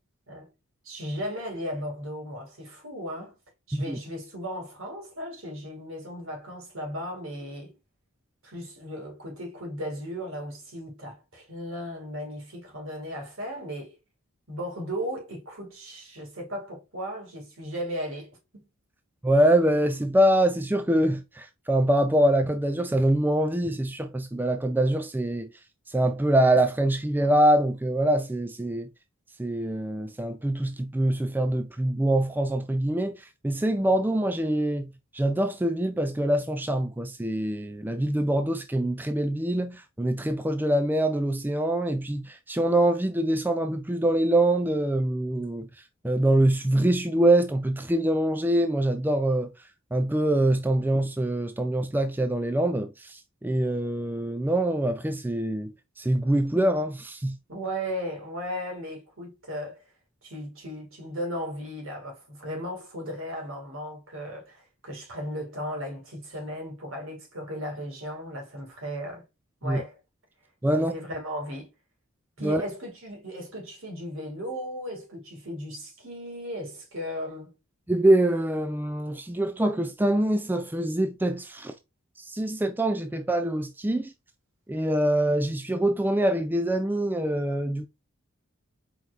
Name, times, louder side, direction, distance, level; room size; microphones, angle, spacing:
voice 1, 0.8-3.3 3.7-7.8 8.4-14.0 14.5-18.7 57.5-59.8 60.2-69.2 69.6-70.0 70.7-71.7 72.4-77.5, equal, 65° right, 2.5 m, -36 dB
voice 2, 19.2-25.5 25.9-28.9 29.4-45.7 46.0-49.5 49.9-57.4 69.6-69.8 70.6-70.9 72.4-72.6 77.9-81.7 82.2-84.1 84.7-87.9, right 1 dB, 10° right, 0.3 m, -24 dB
4.6 x 3.8 x 2.5 m
head